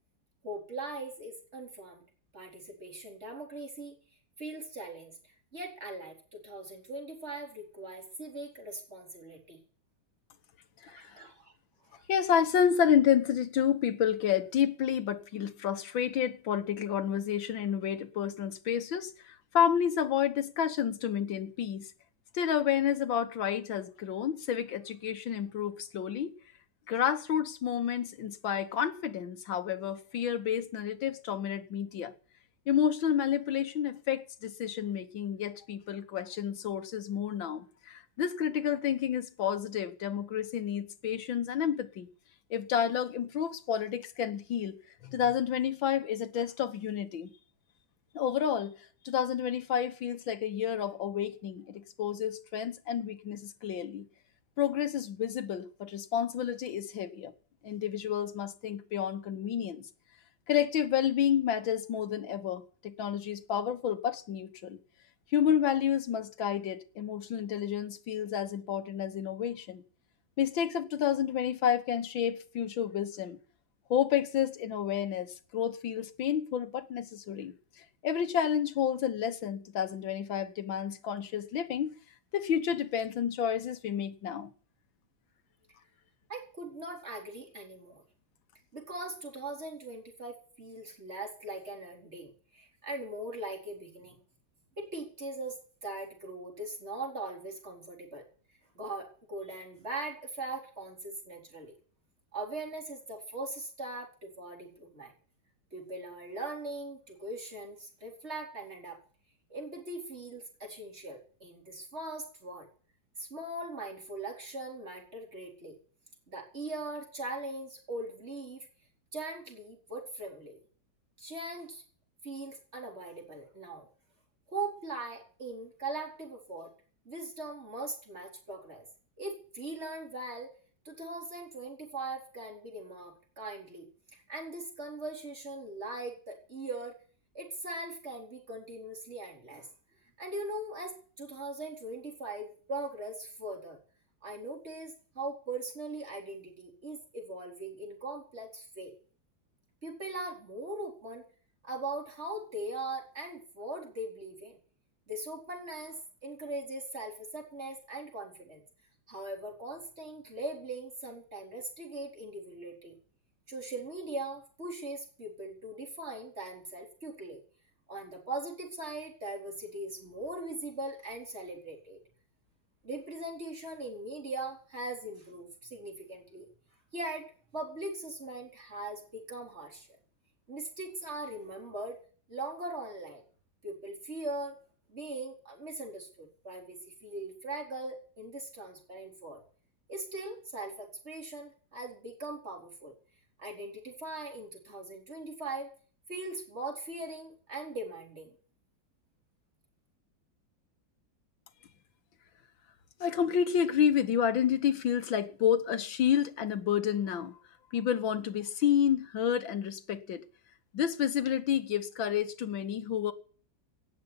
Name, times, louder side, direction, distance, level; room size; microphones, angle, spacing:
voice 1, 0.4-2.0 2.3-4.0 4.4-9.6 10.9-11.5 11.9-12.0 86.3-88.0 88.7-94.2 94.8-98.2 98.7-101.7 102.3-105.1 105.7-109.0 109.5-112.7 113.2-115.7 116.3-118.7 119.1-120.6 121.2-121.8 122.2-123.9 124.5-126.7 127.0-128.8 129.2-130.5 130.8-137.0 137.3-139.7 140.2-143.8 144.2-148.9 149.8-151.2 151.6-154.6 155.1-158.6 159.1-163.0 163.5-167.4 167.9-172.0 172.8-176.5 176.9-179.9 180.5-182.0 182.3-183.2 183.6-184.6 184.9-189.4 189.9-192.9 193.4-195.7 196.1-198.4, right 2 dB, 35° right, 4.8 m, -40 dB
voice 2, 12.1-21.9 22.3-26.3 26.9-32.1 32.7-42.1 42.5-44.8 45.0-47.3 48.1-48.7 49.1-54.1 54.6-57.3 57.6-59.9 60.5-64.8 65.3-69.8 70.4-73.4 73.9-82.0 82.3-84.5 203.0-207.4 207.7-210.2 210.7-213.1, left 9 dB, 75° left, 2.0 m, -30 dB
17.5 x 7.0 x 9.6 m
omnidirectional pair, 2.1 m